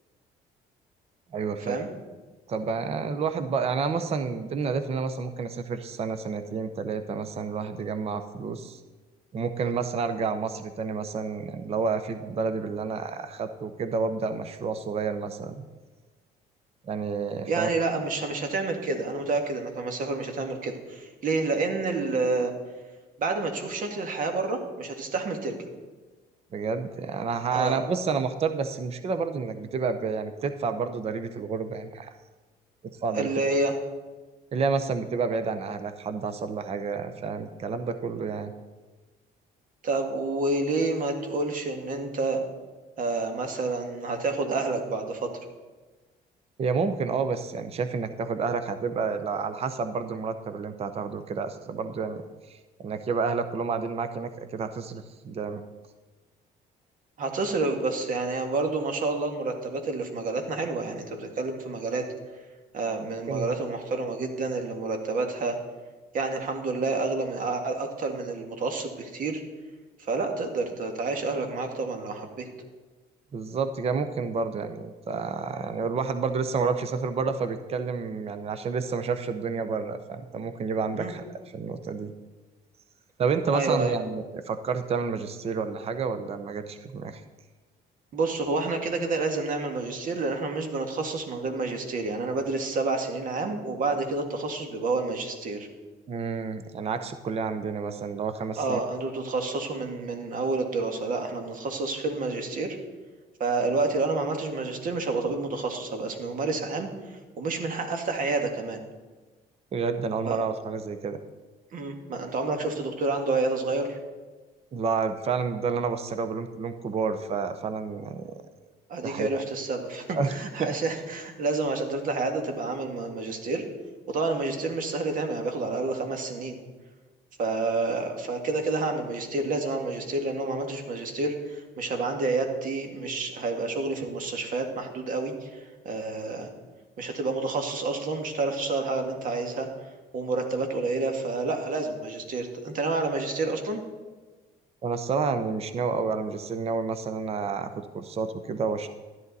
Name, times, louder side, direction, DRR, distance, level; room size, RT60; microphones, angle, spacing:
voice 1, 1.3-1.8 2.5-8.8 9.3-15.6 16.9-17.7 26.5-32.1 32.8-33.6 34.5-38.5 46.6-52.2 52.5-55.6 63.3-63.5 73.3-82.1 83.2-87.2 96.1-98.8 109.7-111.2 114.7-118.3 119.0-119.4 120.1-120.3 120.6-120.7 144.8-148.9, right 5 dB, 35° right, 10 dB, 0.7 m, -30 dB
voice 2, 17.5-22.5 23.2-25.7 27.5-27.8 33.1-33.7 39.8-42.4 43.0-45.3 57.2-62.1 62.7-65.6 66.1-69.4 70.0-72.5 80.9-81.1 83.5-84.0 88.1-95.7 98.6-102.8 103.4-108.8 110.3-110.4 111.7-114.0 118.9-123.6 124.1-126.6 127.4-135.6 135.9-136.5 137.0-139.7 140.1-143.8, right 3 dB, 55° right, 5 dB, 1.8 m, -29 dB
12.0 x 10.5 x 4.1 m, 1.3 s
cardioid pair, 110°, 17 cm